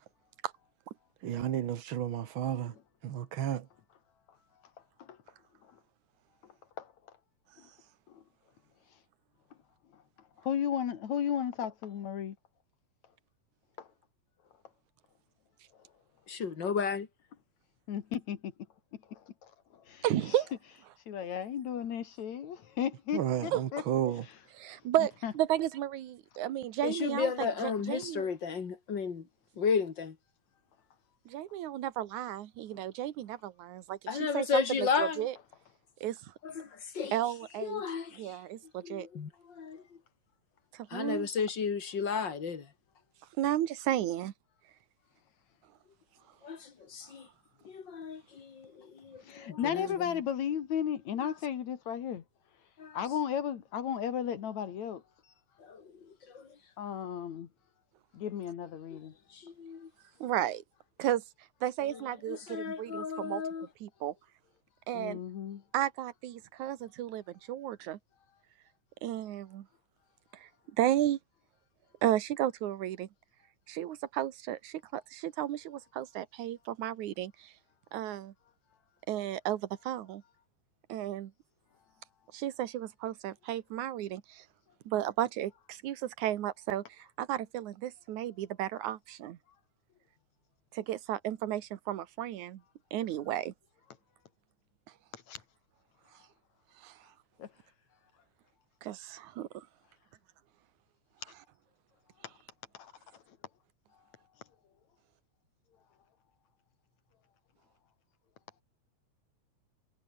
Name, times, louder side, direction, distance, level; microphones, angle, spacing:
voice 1, 1.2-2.7 3.0-3.6 23.1-24.2, right 10 dB, 55° right, 1.6 m, -32 dB
voice 2, 6.4-6.9 8.1-8.2 9.9-10.0 10.4-12.4 13.8-13.9 17.9-18.5 19.1-20.3 21.1-23.8 24.2-24.4 25.2-25.3 49.2-52.2 52.9-55.0 56.8-57.5 58.1-59.1 64.9-65.6 95.1-95.4 97.4-97.5 101.3-101.4 102.8-103.4, left 9 dB, 70° left, 3.1 m, -35 dB
voice 3, 16.3-17.1 26.8-29.3 29.6-30.2 34.1-35.3 36.4-37.2 37.6-38.4 38.8-39.8 40.9-42.7 46.4-47.3 47.7-49.9 51.2-51.3 52.8-53.0 55.6-56.5 59.3-59.9 61.9-62.0 62.3-63.7, left 6 dB, 40° left, 2.5 m, -34 dB
voice 4, 20.0-20.5 23.5-23.6 24.6-28.3 31.3-35.4 36.0-36.3 37.1-37.8 38.2-39.1 40.7-41.3 43.4-44.3 60.2-60.6 61.0-61.2 61.6-63.4 63.8-64.1 64.9-65.2 65.7-68.0 69.0-69.7 70.3-70.5 70.8-71.2 72.0-73.1 73.7-77.5 77.9-78.3 79.1-80.2 80.9-81.3 82.3-84.5 84.9-89.4 90.7-92.6 92.9-93.5 96.8-97.0 98.8-99.7, right 12 dB, 80° right, 2.7 m, -33 dB
omnidirectional pair, 3.3 m